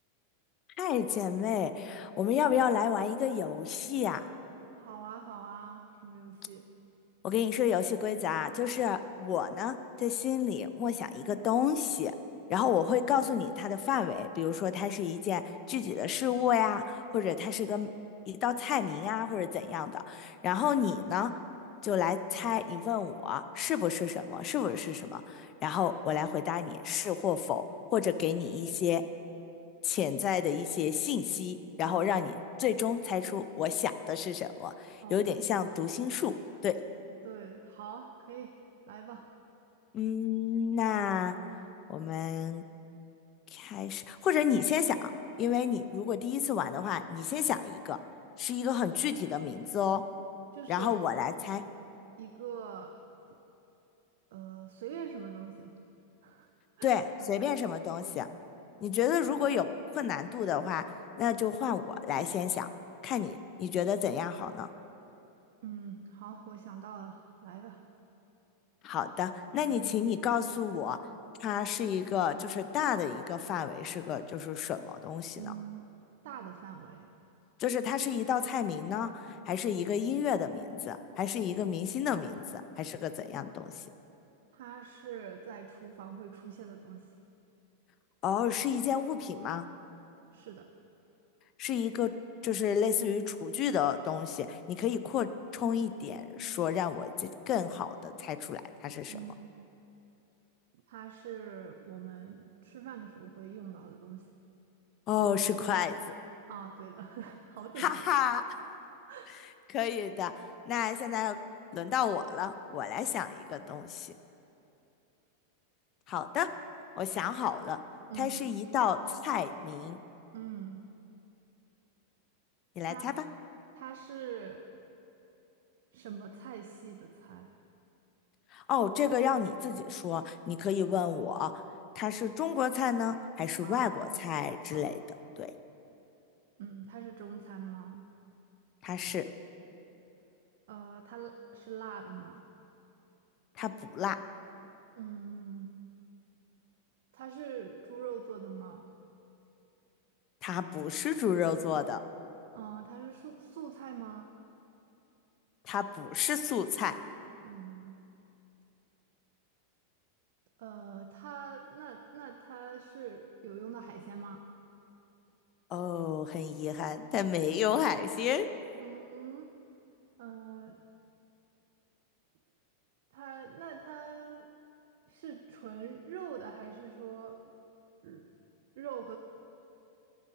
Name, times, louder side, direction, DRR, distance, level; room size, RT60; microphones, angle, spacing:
voice 1, 0.8-4.2 7.2-12.1 12.5-15.4 15.7-17.9 18.3-21.3 21.8-27.7 27.9-29.0 29.8-32.3 32.6-36.3 36.6-36.8 39.9-41.4 41.9-42.6 43.5-45.0 45.4-48.0 48.4-50.0 50.7-51.6 56.8-58.3 58.8-60.8 61.2-62.7 63.0-64.7 68.8-71.0 71.4-75.5 77.6-83.7 88.2-89.7 91.6-92.1 92.4-99.2 105.1-106.0 107.8-108.4 109.7-110.3 110.7-111.4 111.7-114.1 116.1-116.5 117.0-117.8 118.2-120.0 122.8-123.1 128.5-131.5 132.0-135.0 135.4-135.5 138.8-139.3 143.6-144.2 150.4-152.0 155.7-156.9 165.7-168.5, left 9 dB, 35° left, 11 dB, 0.3 m, -31 dB
voice 2, 4.8-6.7 31.8-32.3 35.0-35.3 37.2-38.5 38.9-39.3 50.5-51.0 52.2-53.0 54.3-55.7 56.2-56.5 56.8-56.9 57.2-57.3 65.6-67.8 69.7-70.0 75.4-75.9 76.2-77.1 84.5-87.1 90.3-90.7 99.1-99.5 100.9-104.3 106.5-108.0 109.1-109.3 118.1-118.5 120.3-120.8 122.8-123.1 123.8-124.6 125.9-127.6 133.6-134.2 134.7-134.9 136.6-138.0 140.7-142.4 145.0-145.7 147.1-148.9 152.5-154.3 157.4-157.9 160.6-164.4 168.8-169.5 170.2-170.8 173.1-174.5 175.1-177.4 178.0-178.3 178.8-179.2, right 8 dB, 55° right, 4 dB, 0.3 m, -44 dB
10.5 x 3.6 x 5.0 m, 2.9 s
figure-of-eight pair, 90°, 0 cm